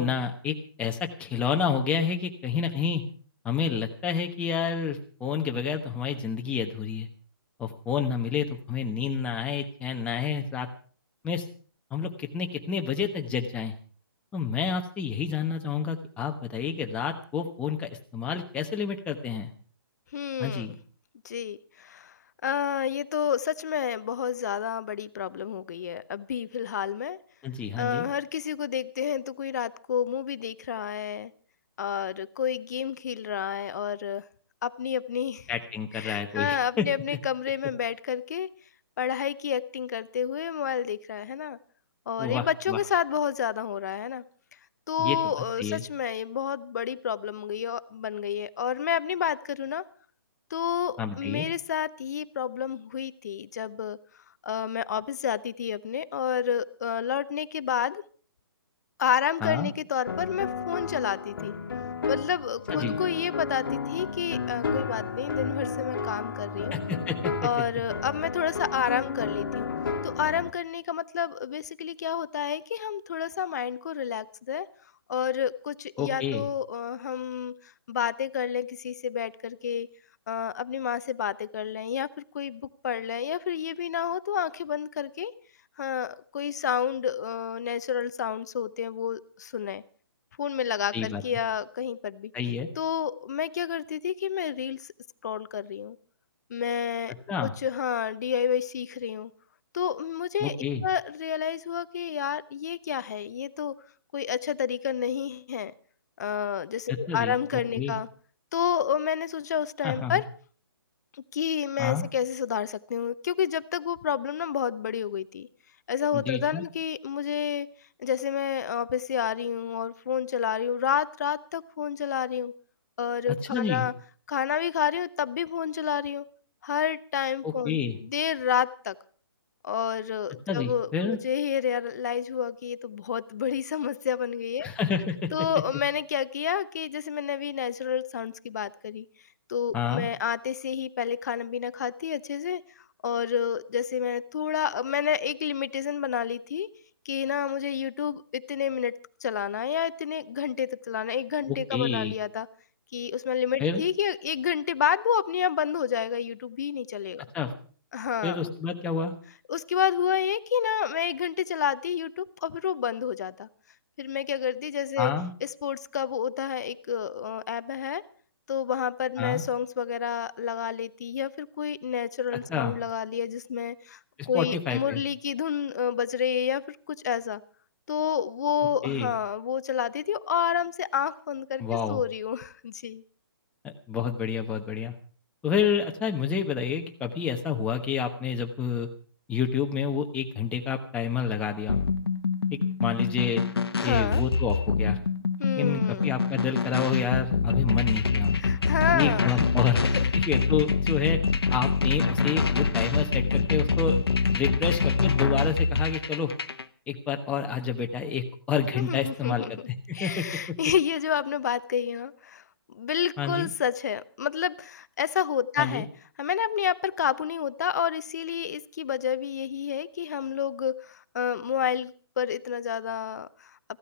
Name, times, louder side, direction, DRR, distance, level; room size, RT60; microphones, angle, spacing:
voice 1, 0.0-3.0 3.4-7.1 7.6-10.7 11.2-11.4 11.9-13.7 14.3-19.5 20.4-20.7 27.4-28.1 35.5-36.9 42.2-42.8 45.0-45.2 45.6-45.8 51.0-51.5 59.4-59.7 62.7-63.0 66.7-67.3 76.0-76.5 90.9-91.2 92.3-92.7 97.3-97.5 100.4-100.8 107.1-107.3 107.8-107.9 109.8-110.2 111.8-112.0 116.1-116.6 123.5-123.9 127.4-128.0 130.5-131.2 134.6-135.3 139.7-140.1 151.5-152.1 153.6-153.8 157.3-157.5 158.2-159.1 165.0-165.3 169.2-169.4 172.5-172.7 174.2-175.0 178.8-179.1 181.6-182.0 183.6-184.9 185.4-188.9 189.3-191.8 192.5-193.4 193.8-195.0 195.6-198.3 198.9-199.9 200.2-201.2 201.5-204.0 204.3-206.3 206.9-210.2 213.2-213.5 215.6-215.8, left 7 dB, 10° left, 4 dB, 1.2 m, -29 dB
voice 2, 20.1-20.8 21.2-22.1 22.4-27.2 27.8-31.3 31.8-34.2 34.6-35.5 35.9-38.5 39.0-41.6 42.1-44.2 44.9-49.8 50.5-54.0 54.4-58.0 59.0-61.5 62.1-66.8 67.4-69.7 70.0-74.7 75.1-77.5 77.9-79.9 80.3-82.1 82.3-85.3 85.8-89.8 90.4-92.3 92.8-94.9 95.2-96.0 96.5-97.1 97.4-99.3 99.7-100.6 100.8-103.8 104.1-105.7 106.2-108.1 108.5-110.3 111.3-115.5 115.9-117.7 118.0-122.5 123.0-123.9 124.3-126.3 126.6-128.9 129.6-134.7 135.3-139.1 139.5-142.6 143.0-146.7 147.0-152.5 152.9-157.2 157.9-158.4 159.5-163.5 164.0-165.1 165.4-168.0 168.5-174.0 174.3-177.4 177.9-183.0 193.8-194.2 195.4-196.1 198.4-199.3 199.9-200.0 208.7-209.5 209.9-212.4 212.7-215.9 216.2-223.5, left 8 dB, 45° left, 15 dB, 0.7 m, -29 dB
sound 1, 60.1-70.5, left 5 dB, 60° left, 1.5 m, -32 dB
sound 2, 191.7-206.6, left 5 dB, 90° left, 1.1 m, -25 dB
15.5 x 12.5 x 5.9 m, 0.43 s
hypercardioid pair, 160°, 13 cm